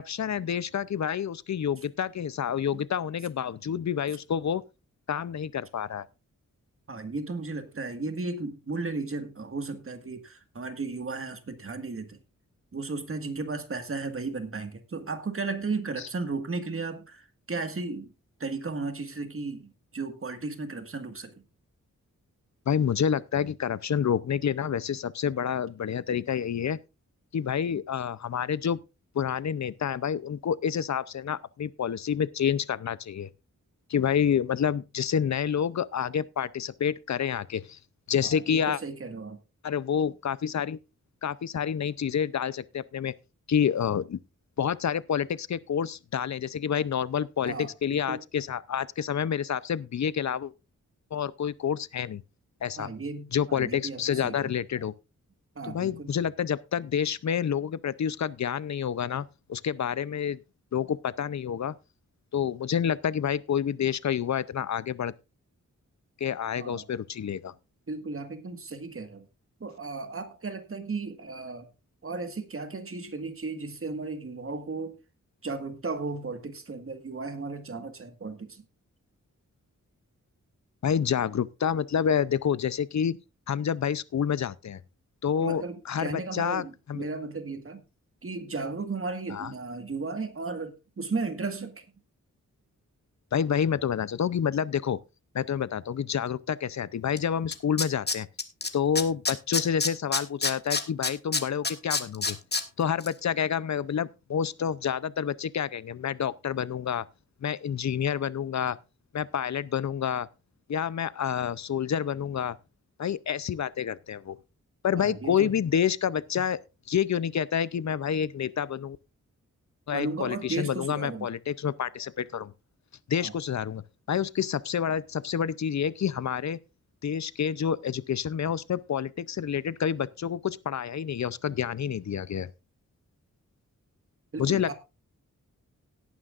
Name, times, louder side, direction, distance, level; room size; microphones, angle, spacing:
voice 1, 0.0-4.6 5.1-6.1 22.7-26.8 27.3-28.8 29.1-33.3 33.9-37.8 38.1-38.8 39.6-40.8 41.2-43.1 43.5-44.2 44.6-50.5 51.1-52.2 52.6-52.9 53.3-54.9 55.7-60.4 60.7-61.8 62.3-65.1 66.2-67.5 80.8-83.2 83.5-84.8 85.2-87.1 89.3-89.5 93.3-95.0 95.3-98.3 98.7-102.4 102.8-107.1 107.4-108.8 109.1-110.3 110.7-112.6 113.0-114.4 114.8-116.6 116.9-119.0 119.9-122.5 123.1-126.6 127.0-132.5 134.4-134.7, left 8 dB, 60° left, 0.6 m, -28 dB
voice 2, 6.9-12.2 12.7-18.1 18.4-21.4 38.2-39.4 47.5-48.2 52.8-54.5 55.6-56.1 66.6-66.8 67.9-69.3 69.6-71.7 72.0-75.0 75.4-78.6 85.4-87.8 88.2-91.9 115.0-115.5 119.9-121.3 123.2-123.3 134.3-134.7, right 3 dB, 45° right, 1.8 m, -35 dB
Tools, 97.2-97.3 97.5-98.7 99.0-102.6 103.0-103.1, left 3 dB, 30° left, 1.3 m, -27 dB
17.5 x 9.5 x 2.5 m
wide cardioid pair, 90°, 32 cm